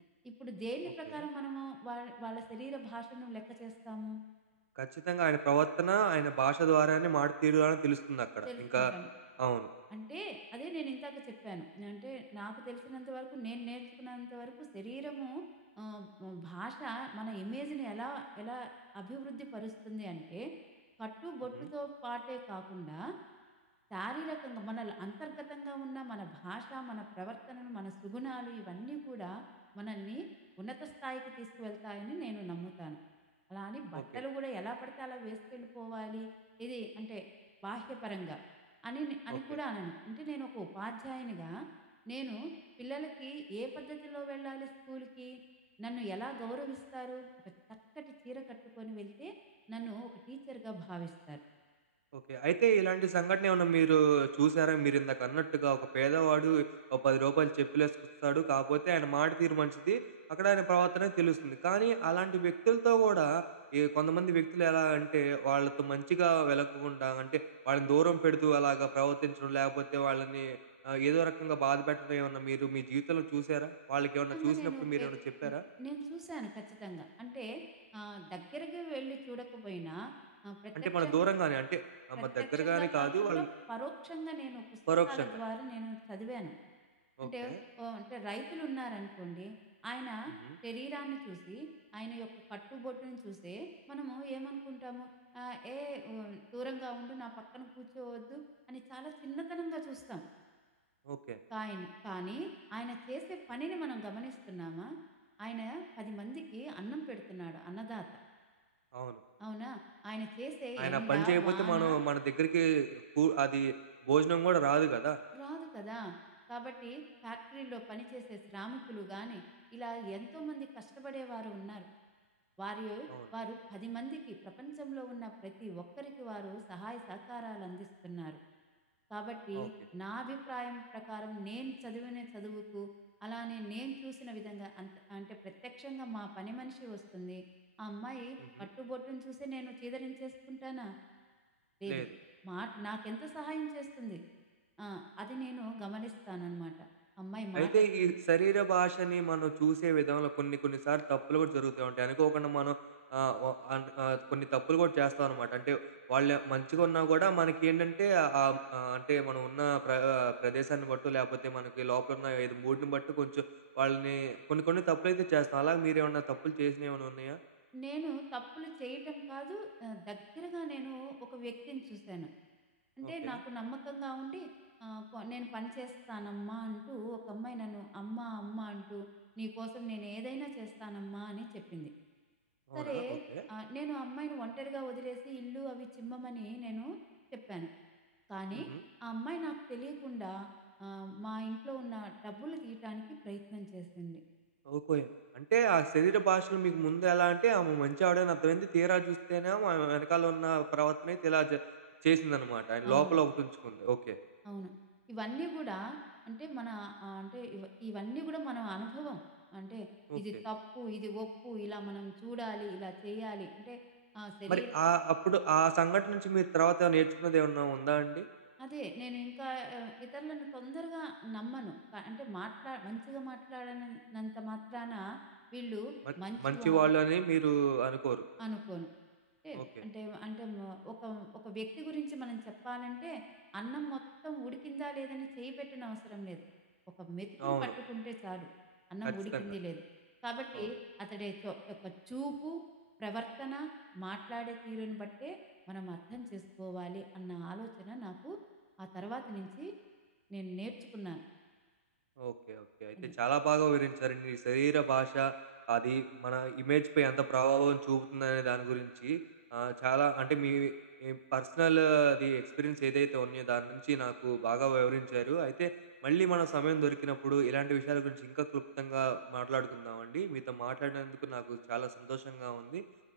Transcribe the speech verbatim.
ఇప్పుడు దేని ఓకే. ప్రకారం మనము వాళ్ళ వాళ్ళ శరీర భాషను లెక్క చేస్తాము? ఖచ్చితంగా ఆయన ప్రవర్తన, ఆయన భాష ద్వారానే, మాట తీరు ద్వారానే తెలుస్తుందక్కడ. ఇంకా తెలుసుకుంటాము. అవును. అంటే అదే నేనిందాక చెప్పాను. అంటే నాకు తెలిసినంత వరకు, నేను నేర్చుకున్నంత వరకు శరీరము ఆహ్, హ్మ్, భాష మన ఇమేజ్‌ని ఎలా ఎలా అభివృద్ధి పరుస్తుంది అంటే, కట్టు, హుహు. బొట్టుతో పాటే కాకుండా శారీరకంగా మన ల అంతర్గతంగా ఉన్న మన భాష, మన ప్రవర్తనను, మన సుగుణాలు ఇవన్నీ కూడా మనల్ని ఉన్నత స్థాయికి తీసుకువెళ్తాయని నేను నమ్ముతాను. అలా అని ఓకే. బట్టలు గూడా ఎలా పడితే అలా వేసుకెళ్ళిపోవాలి. ఇది అంటే బాహ్యపరంగా అని నే అని ఓకే. కూడా అనను. అంటే నేనొక ఉపాధ్యాయునిగా నేను పిల్లలకి ఏ పద్ధతిలో వెళ్ళాలి స్కూలుకి, నన్ను ఎలా గౌరవిస్తారు, ఒక చక్కటి చీర కట్టుకొని వెళ్తే నన్ను ఒక టీచర్‌గా భావిస్తారు. ఓకే. అయితే ఇలాంటి సంఘటన ఏమన్నా మీరు చూసారా? మీరిందాకన్నట్టుగా ఒక పేదవాడు ఓ రూ. పది చెప్పులేసుకొస్తాడు. కాపోతే ఆయన మాట తీరు మంచిది. అక్కడ ఆయన ప్రవర్తన తెలుస్తుంది. కానీ అలాంటి వ్యక్తులతో గూడా ఈ కొంతమంది వ్యక్తులు ఎలా అంటే వాళ్ళతో మంచిగా వెలగకుండా అంటే వాళ్ళని దూరం పెడుతూ అలాగా ప్రవర్తించడం, లేపోతే వాళ్ళని ఆహ్, ఏదో రకంగా బాధ పెట్టడం ఏమన్నా మీరు మీ జీవితంలో చూసారా? వాళ్ళకేమన్నా ఖచ్చితంగా నేను చూసినప్పుడు పె మీరేమన్నా నే చెప్పారా? నేను చూసాను ఖచ్చితంగా. అంటే ఆహ్, దగ్గరగా వెళ్లి చూడకపోయినా ఆహ్, అంటే మన ప్రత్యక్షంగా దూరంగానే అంటే ఆహ్, మ ప్రత్యక్షంగా దగ్గరగానే కాదు కాకుండా వాళ్ళు పరోక్షంగా నేను పుస్తకాల పరోక్షంగా. ద్వారా నేను చదివాను. అంటే ఓకే. ఓహ్! అంటే రైతులున్నారనుకోండి. ఆయన హుహు. శరీరాన్ని చూసి, ఆయన యొక్క కట్టుబొట్టుని చూసే మనము ఏమనుకుంటాము, ఆహ్, ఏ హ్మ్, దూరంగా ఉండు, నా పక్కన కూర్చోవద్దు అని చాలా చిన్నతనంగా చూస్తాం. ఓకే. కాయన కానీ ఆయన చేసే పనిని మనం గమనిస్తున్నామా? ఆయన పది మందికి అన్నం పెడుతున్నాడు అన్నదాత. అవును. అవునా? ఆయన చేసే ఆయన ఆ ఎండ, పని చేయకపోతే వాన మనం మన దగ్గరికి కు అది భోజనం గూడా రాదు గదా! రాదు కదా! కాబట్టి ఫ్యాక్టరీలో పనిచేసే శ్రామికులు గాని, ఇలా ఎంతోమంది కష్టపడేవారు ఉన్నారు. వారి అవును. వారు పది మందికి ప్రపంచంలో ఉన్న ప్రతి ఒక్కరికి వారు సహాయ సహకారాలు అందిస్తున్నారు. కాబట్టి ఓకే. నా అభిప్రాయం ప్రకారం నేను చదివిన చదువుకు, అలానే నేను చూసిన విధంగా అంత అంటే ప్రత్యక్షంగా మా పని మనిషి వస్తుంది. ఆ అమ్మాయి హుహు. కట్టుబొట్టుని చూసి నేను చీదరించేసుకుంటానా? లేదు. లేదు. మాట నాకెంత సహాయం చేస్తుంది. ఆ! అది నేను గమనిస్తాననమాట. అమ్మాయి మాట అయితే ఈ తీరు శరీర భాషని మనం చూసే విధంలో కొన్ని కొన్ని సార్లు తప్పులు గూడా జరుగుతూ ఉంటాయి. అనుకోకుండా మనం ఆహ్, ఒ అన్ ఆహ్, కొన్ని తప్పులు గూడా చేస్తామనమాట. అంటే వాళ్ళు మంచిగా ఉన్నా గూడా మనకేంటంటే ఆహ్, ఆహ్, అంటే మనం ఉన్న ప్ర ఆహ్, ప్రదేశాన్ని బట్టో లేపోతే మనకి లోపలున్న ఏదో మూడ్‌ని బట్టి కొంచెం వాళ్ళని కొన్ని కొన్ని తప్పులైతే చేస్తాం. అలాగ మీరేమన్నా తప్పులు చేసినయేమన్నా ఉన్నాయా? నేను తప్పులు చేయటం కాదు, ఆహ్, దగ్గరగా నేను ఒక వ్యక్తిని చూసాను. అంటే ఓకే. నాకు నమ్మకంగా ఉండి ఆహ్, కొ నేను పని చేస్తానమ్మా అంటూ ఒక అమ్మాయి నన్ను అమ్మ, అమ్మ అంటూ నీకోసం నేను ఏదైనా చేస్తానమ్మా అని చెప్పింది. అవునా? సరే ఓకే. ఆహ్, నేను ఆ అమ్మాయిని ఒంటరిగా వదిలేసి ఇల్లు అవి చిమ్మమని నేను చెప్పాను. కానీ హుహు. ఆ అమ్మాయి నాకు తెలియకుండా ఆహ్, మా ఇంట్లో ఉన్న డబ్బులు తీయటానికి ప్రయత్నం చేసింది. ఓకే. అంటే ఆ శరీర భాషలు మీకు ముందు ఎలా అంటే ఆమె మంచి ఆవిడని అర్థమైంది. తీరా చూస్తేనేమో ఆమె వెనకాల ఉన్న ప్రవర్తన అయితే ఇలా జ చేసిందనమాట. ఆయన అవును. లోపల ఒకటి ఉంచుకుంది. ఓకే. అవును. ఇవన్నీ గూడా అంటే మన ఆహ్, అంటే ఇవ ఇవన్నీ గూడా మన అనుభవం. అంటే ఇది ఓకే. తప్పు, ఇది ఒప్పు, ఇలా మనం చూడాలి, ఇలా చేయాలి. అంటే ఆహ్, మరి శరీర ఆహ్, అప్పుడు ఆ సంఘటన నుంచి మీరు తర్వాత నేర్చుకున్నదేమన్నా ఉందా అండి? అదే నేను ఇంకా ఆహ్, ఇతరులను తొందరగా నమ్మను. క అంటే మాట్లా మంచిగా మాట్లాడనంత మాత్రాన వీళ్ళు మన్ మంచి మంచివారు వాళ్ళు అని మీరు అనుకోరు. అనుకోను. అంటే ఓకే. అంటే అంటే మ ఒక ఒక వ్యక్తి గురించి మనం చెప్పాలంటే, అన్నం మొత్తం ఉడికిందా లేదని చెయ్యి పెట్టనవసరం లేదు. ఒక మెతుకుని అవును. పట్టుకుంటే చాలు. అన్నం ఖచ్చితంగా. ఉడికింది లేదు. కాబట్టి అవును. అతడి చొ యొక్క చూపు, ప్రవర్తన, మాట్లాడే తీరుని బట్టే మనం అర్థం చేసుకోవాలి అన్న ఆలోచన నాకు ఆ తర్వాత నుంచి నేను నేర్చుకున్నాను. ఓకే. ఓకే. అయితే అది. చాలా బాగా వివరించారండి. ఈ శరీర భాష అది మన ఇమేజ్‌పై ఎంత ప్రభావం చూపుతుందనే దాని గురించి ఆహ్, చాలా అంటే మీ మీ పర్సనల్ అది ఎక్స్‌పీరియన్స్ ఏదైతే ఉన్నాయో దాని నుంచి నాకు బాగా వివరించారు. అయితే మళ్ళీ మనం సమయం దొరికినప్పుడు ఇలాంటి విషయాల గురించి ఇంకా క్లుప్తంగా మాట్లాడుకుందామండి. మీతో మాట్లాడినందుకు నాకు చాలా సంతోషంగా ఉంది.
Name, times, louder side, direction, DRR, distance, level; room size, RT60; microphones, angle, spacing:
voice 1, 0.2-4.2 8.4-9.1 9.9-15.4 15.8-18.7 18.9-20.5 21.0-23.1 23.9-29.4 29.7-30.3 30.6-33.0 33.5-36.3 36.6-37.2 37.6-38.4 38.8-41.7 42.1-42.5 42.8-45.4 45.8-47.3 48.0-49.3 49.7-51.4 74.3-75.1 75.4-75.5 75.8-77.6 77.9-80.1 80.4-80.7 81.0-81.2 82.2-84.6 85.1-86.5 87.2-89.5 89.8-90.3 90.6-95.1 95.3-100.2 101.5-105.0 105.4-108.1 109.4-112.0 115.3-116.1 116.5-119.4 119.7-121.9 122.6-128.4 129.1-132.9 133.2-137.4 137.8-141.0 141.8-142.0 142.4-144.2 144.8-146.7 147.2-148.2 167.7-172.3 173.0-174.5 174.8-179.1 179.4-181.9 182.7-183.2 183.5-187.0 187.3-187.7 188.3-188.7 189.0-190.5 190.8-194.2 202.8-203.2 204.4-204.7 205.1-206.0 206.3-209.2 209.5-209.9 210.1-213.8 214.1-214.7 218.6-225.2 225.5-226.9 228.4-228.9 229.4-233.2 233.5-236.4 237.0-238.5 238.9-239.8 240.2-242.6 243.0-245.4 245.7-248.4 248.8-249.7 250.3-251.2 253.0-253.1, right 2 dB, 5° right, 2 dB, 0.7 m, -42 dB
voice 2, 4.8-8.9 9.4-9.7 33.9-34.0 52.1-57.9 58.2-60.0 60.3-63.4 63.7-70.6 70.8-75.2 75.4-75.6 80.8-81.8 82.1-83.5 84.9-85.3 87.2-87.6 101.1-101.4 108.9-109.2 110.8-113.7 114.1-115.2 123.1-123.3 129.6-129.7 141.9-142.1 147.5-152.8 153.1-155.8 156.1-163.5 163.8-167.4 173.0-173.1 182.7-183.4 188.7-188.8 194.7-195.1 195.3-201.6 202.0-204.2 210.1-210.2 214.5-218.3 226.4-228.2 229.5-229.6 237.4-237.7 239.0-239.4 252.2-255.3 255.7-259.2 259.5-260.7 261.0-265.7 266.0-272.8, right 8 dB, 70° right, 11 dB, 0.5 m, -30 dB
15.5 x 10.5 x 2.5 m, 1.5 s
hypercardioid pair, 150°, 8 cm